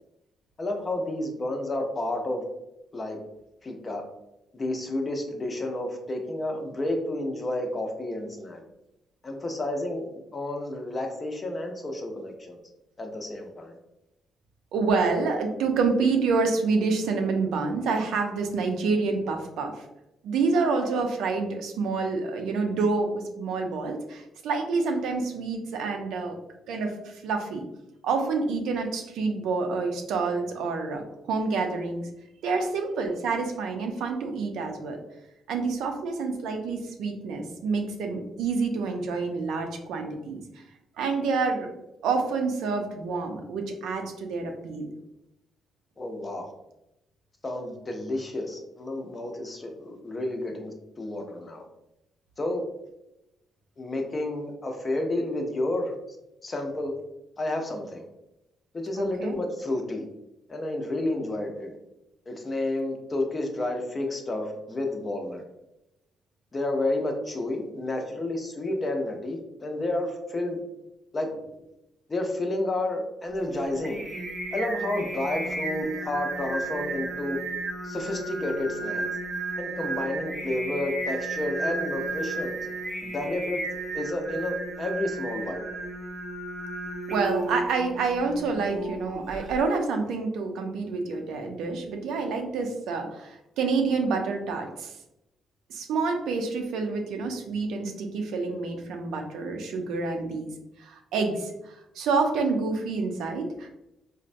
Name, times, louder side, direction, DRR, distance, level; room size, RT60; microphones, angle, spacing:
voice 1, 0.6-2.4 2.9-3.2 3.6-4.0 4.5-8.6 9.2-12.6 13.0-13.8 46.0-46.5 47.4-51.6 52.4-52.6 53.8-55.9 56.4-56.9 57.4-58.0 58.7-60.0 60.5-61.7 62.3-65.4 66.5-70.6 71.1-71.3 72.1-74.0 74.5-77.4 77.8-79.1 79.6-82.6 83.0-83.6 83.9-85.6 94.6-94.8, left 1 dB, 25° left, 3 dB, 0.5 m, -30 dB
voice 2, 14.7-19.8 20.2-26.4 26.7-27.6 28.0-32.1 32.4-35.0 35.5-40.4 41.0-41.7 42.0-44.9 59.0-59.3 87.1-94.9 95.7-100.5 100.8-103.7, right 4 dB, 90° right, 4 dB, 0.5 m, -28 dB
Singing, 73.3-89.6, right 2 dB, 35° right, 0.6 m, -34 dB
4.0 x 2.1 x 2.5 m, 0.89 s
cardioid pair, 135°, 0 cm